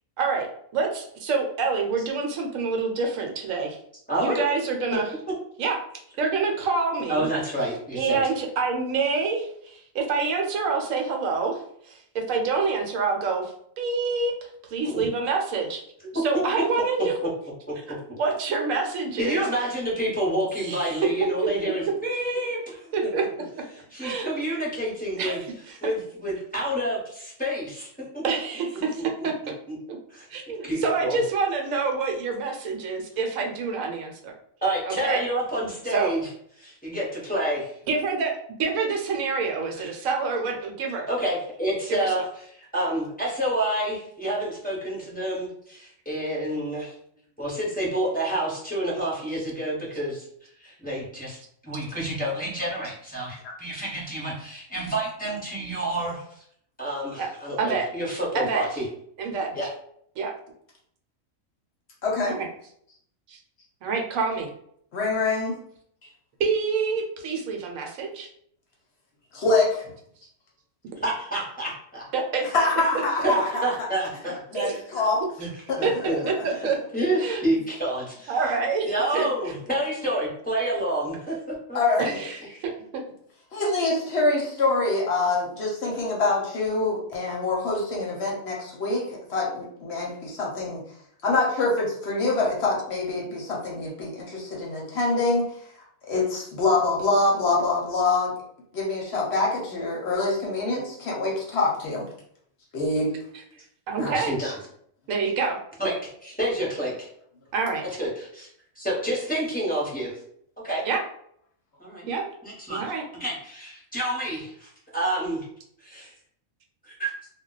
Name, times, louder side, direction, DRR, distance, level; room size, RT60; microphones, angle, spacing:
voice 1, 0.2-0.5 0.7-3.8 4.2-5.1 5.6-5.8 6.2-7.3 7.9-14.3 14.7-15.8 16.1-17.2 18.2-19.5 20.6-21.0 21.4-21.5 22.9-23.2 24.0-24.3 25.2-25.8 28.2-29.3 29.9-30.0 30.3-34.3 34.8-35.2 35.9-36.1 37.9-38.3 38.6-41.1 41.9-42.1 57.2-57.3 57.6-57.9 58.3-58.7 59.2-59.5 60.2-60.3 62.3-62.5 63.3-63.4 63.8-64.5 66.4-68.3 72.1-72.4 74.5-74.8 75.8-76.8 77.2-77.4 78.3-79.5 82.0-82.7 103.9-104.3 105.1-105.6 107.5-107.8 110.8-111.0 112.1-112.2 112.7-113.0, right 4 dB, 75° right, 2 dB, 1.0 m, -27 dB
voice 2, 4.1-4.4 7.1-8.2 14.9-15.0 16.1-16.2 19.2-22.9 23.7-25.4 25.8-27.9 28.1-28.2 29.7-29.8 30.1-30.3 30.6-31.2 34.6-36.3 36.6-37.7 39.8-39.9 41.1-42.2 42.5-46.9 47.4-51.4 51.6-56.4 56.8-58.8 59.5-59.7 71.0-72.0 73.2-74.4 75.4-75.5 76.0-76.3 76.9-78.4 78.8-81.8 104.0-104.6 105.8-105.9 106.2-107.1 108.0-108.5 108.8-110.1 110.6-110.8 111.8-112.1 112.4-112.8 113.2-115.5 115.8-116.1 116.8-117.1, right 1 dB, 10° left, -6 dB, 0.7 m, -28 dB
voice 3, 62.0-62.4 64.9-65.6 69.3-69.9 72.4-73.6 74.5-75.2 75.7-76.4 81.7-82.2 83.5-90.8 91.2-95.7 96.1-98.3 98.7-102.1 102.7-103.1 104.0-104.1 104.4-104.5, left 3 dB, 55° left, -3 dB, 0.9 m, -25 dB
2.3 x 2.2 x 3.8 m, 0.66 s
omnidirectional pair, 1.4 m